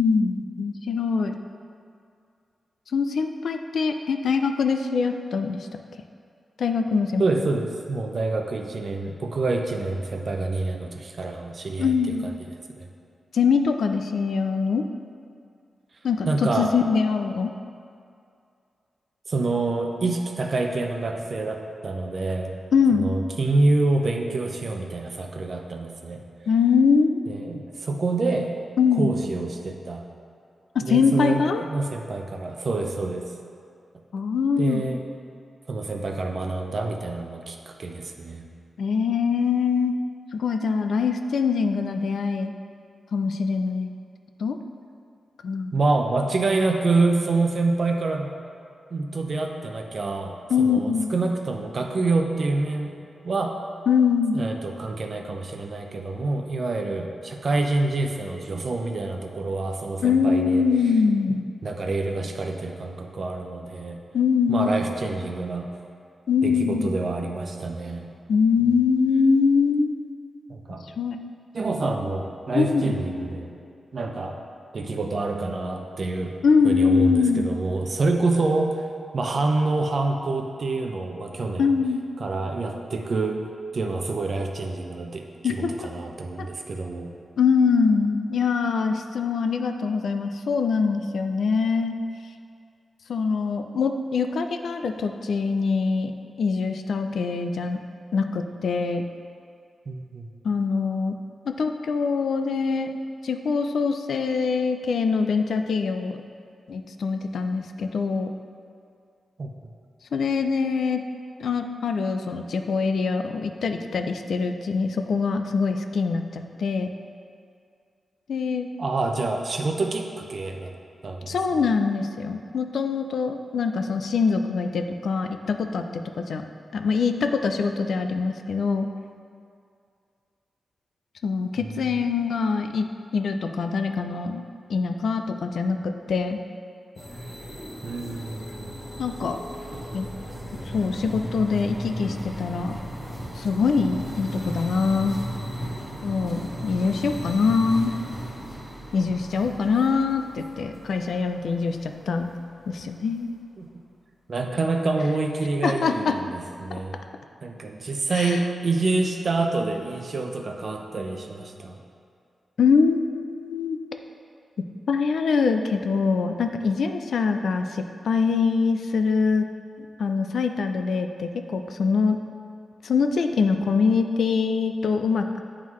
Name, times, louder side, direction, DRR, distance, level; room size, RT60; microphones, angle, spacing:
voice 1, 0.0-1.4 2.9-5.6 6.6-7.5 11.8-12.3 13.3-14.9 16.0-16.3 16.6-17.5 22.7-23.1 26.5-27.3 28.8-29.1 30.8-31.6 34.1-34.8 38.8-40.0 40.3-42.5 43.1-43.9 44.4-44.6 45.4-45.7 50.5-51.1 53.9-54.4 60.0-61.5 64.1-64.7 66.3-66.9 68.3-70.0 71.0-71.2 72.5-72.9 76.4-77.5 81.6-82.1 85.4-85.9 86.4-86.5 87.4-92.0 93.1-96.1 96.4-97.8 98.1-99.0 100.4-101.2 101.6-106.2 106.7-108.3 110.1-111.0 111.4-116.9 118.3-118.7 121.3-125.8 126.3-126.4 126.7-128.9 131.2-132.9 133.1-134.4 134.7-136.4 139.0-139.4 139.9-140.1 140.7-142.8 143.4-145.2 146.0-148.0 148.9-152.3 152.7-153.4 155.6-156.2 156.7-156.8 158.1-158.4 162.6-163.8 164.9-169.5 169.8-172.2 172.8-175.4, left 5 dB, 75° left, 6 dB, 0.3 m, -23 dB
voice 2, 7.2-12.3 12.7-12.9 16.3-16.7 19.3-22.5 22.9-26.2 27.3-28.6 29.0-30.0 30.8-31.4 31.7-33.3 34.6-35.0 35.7-38.5 45.7-48.4 48.9-53.0 53.2-53.6 54.3-60.6 61.6-64.0 64.5-65.7 66.4-68.1 70.5-70.8 71.5-73.5 73.9-74.4 74.7-76.4 76.6-78.9 79.1-81.7 82.2-83.5 83.7-87.1 99.9-100.3 109.4-109.5 118.8-120.7 121.0-121.6 137.8-138.8 139.7-139.9 153.6-153.7 154.3-157.0 157.4-161.8, right 3 dB, 50° right, 3 dB, 0.6 m, -27 dB
sound 1, 137.0-152.3, equal, 10° left, 1.4 m, -36 dB
9.3 x 3.7 x 3.1 m, 2.4 s
wide cardioid pair, 105°, 0 cm